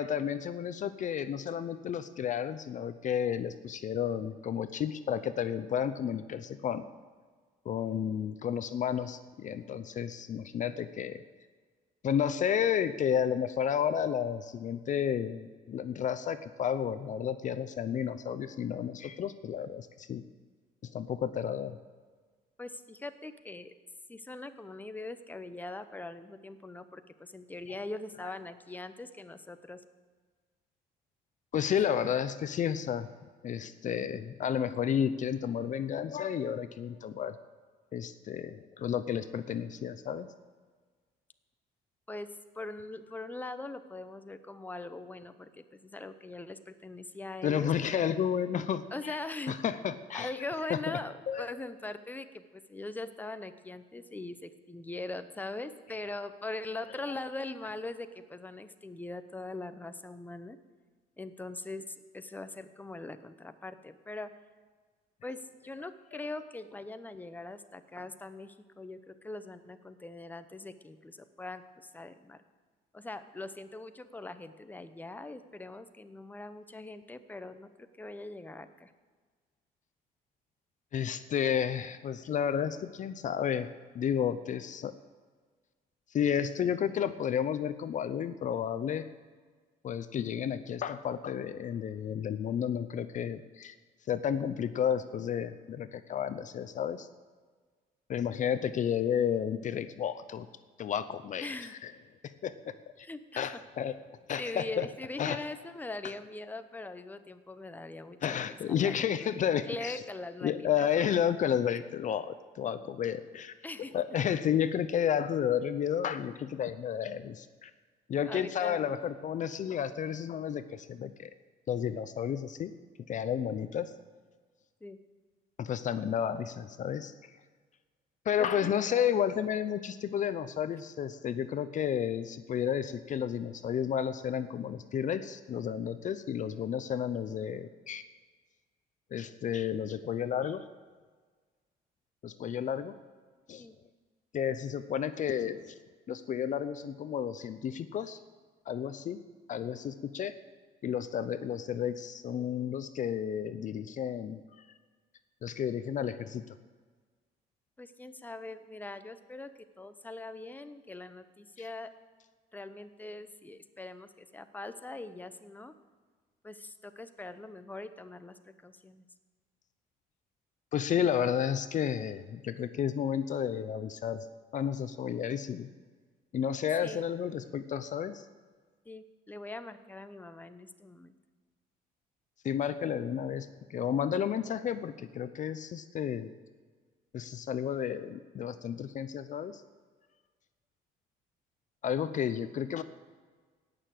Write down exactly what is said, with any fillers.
También según eso que no solamente los crearon, sino que les pusieron como chips para que también puedan comunicarse con, con, con los humanos. Y entonces imagínate que, pues no sé, que a lo mejor ahora la siguiente raza que pueda gobernar la Tierra sean dinosaurios y no nosotros, pues la verdad es que sí, está un poco aterrador. Pues fíjate que sí suena como una idea descabellada, pero al mismo tiempo no, porque pues en teoría ellos estaban aquí antes que nosotros. Pues sí, la verdad es que sí, o sea, este, a lo mejor y quieren tomar venganza y ahora quieren tomar, este, pues lo que les pertenecía, ¿sabes? Pues por un, por un lado lo podemos ver como algo bueno, porque pues es algo que ya les pertenecía a Pero ellos. porque algo bueno. O sea, algo bueno, pues en parte de que pues ellos ya estaban aquí antes y se extinguieron, ¿sabes? Pero por el otro lado el malo es de que pues van a extinguir a toda la raza humana, entonces eso va a ser como la contraparte, pero pues yo no creo que vayan a llegar hasta acá, hasta México. Yo creo que los van a contener antes de que incluso puedan cruzar el mar. O sea, lo siento mucho por la gente de allá. Esperemos que no muera mucha gente, pero no creo que vaya a llegar acá. Este, pues la verdad es que quién sabe. Digo, te sa- sí, esto yo creo que lo podríamos ver como algo improbable, pues que lleguen aquí a esta parte de- de- del mundo, no creo que sea tan complicado después de, de lo que acaban de hacer, ¿sabes? Pero imagínate que llegue un T-Rex, "Oh, te, te voy a comer." Si, di- si dijera eso me daría miedo, pero al mismo tiempo me daría mucha risa. Yo creo que también. Leve con las manitas. Ahí luego con las manitas, "Oh, te voy a comer." Sí, yo creo que antes de darle miedo, yo creo que también me daría risa. Yo, quién sabe, a Ahorita, lo mejor, como no sé si llegaste a ver esos memes de que siempre que los dinosaurios así, que tenían las manitas, sí. pues también daba risa, ¿sabes? Pero pues no sé, igual también hay muchos tipos de dinosaurios. Este, yo creo que se pudiera decir que los dinosaurios malos eran como los T-Rex, los grandotes, y los buenos eran los de, este, los de cuello largo, los cuello largo, Sí. que se supone que los cuellos largos son como los científicos, algo así, algo así escuché, y los, T- los T-Rex son los que dirigen, los que dirigen al ejército. Pues quién sabe, mira, yo espero que todo salga bien, que la noticia realmente sí, esperemos que sea falsa y ya si no, pues toca esperar lo mejor y tomar las precauciones. Pues sí, la verdad es que yo creo que es momento de avisar a nuestros familiares y, y no sé, hacer Sí, algo al respecto, ¿sabes? sí, le voy a marcar a mi mamá en este momento. Sí, márcale de una vez, porque, o mándale un mensaje, porque creo que es este, pues es algo de, de bastante urgencia, ¿sabes? Algo que yo creo que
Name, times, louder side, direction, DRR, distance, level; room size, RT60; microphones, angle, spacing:
voice 1, 0.0-6.8 7.7-11.2 12.0-20.2 20.8-21.8 27.7-27.8 31.5-33.1 33.4-37.4 37.9-40.3 47.4-49.2 49.5-50.3 50.7-51.0 51.3-51.5 66.1-66.3 80.9-83.7 83.9-85.0 86.1-89.1 89.8-93.7 94.1-97.1 98.1-100.5 100.8-101.9 102.2-102.8 103.4-103.9 104.3-104.9 105.2-105.4 108.2-110.0 110.4-113.5 113.9-117.7 118.1-121.3 121.7-122.7 123.1-123.9 125.6-127.1 128.3-138.0 139.1-140.6 142.2-142.9 143.5-143.7 144.3-145.7 146.1-148.2 148.7-149.2 149.5-150.3 150.8-154.6 155.4-156.4 170.7-174.3 174.5-175.7 176.3-178.2 182.4-186.3 187.1-189.6 191.8-192.8, left 8 dB, 50° left, 13 dB, 0.6 m, -32 dB
voice 2, 22.6-23.7 24.1-29.8 42.1-48.0 48.9-49.6 50.1-60.6 61.2-64.3 65.2-72.4 72.9-77.7 78.0-78.9 101.4-101.7 103.0-103.6 104.4-109.3 109.6-111.1 113.6-113.9 118.3-119.0 124.8-125.0 128.4-129.2 143.6-143.7 157.8-161.9 162.5-165.7 166.4-169.1 176.8-177.0 178.9-181.2, left 2 dB, 10° left, 10 dB, 0.8 m, -42 dB
17.5 x 6.8 x 7.6 m, 1.5 s
cardioid pair, 105°, 17 cm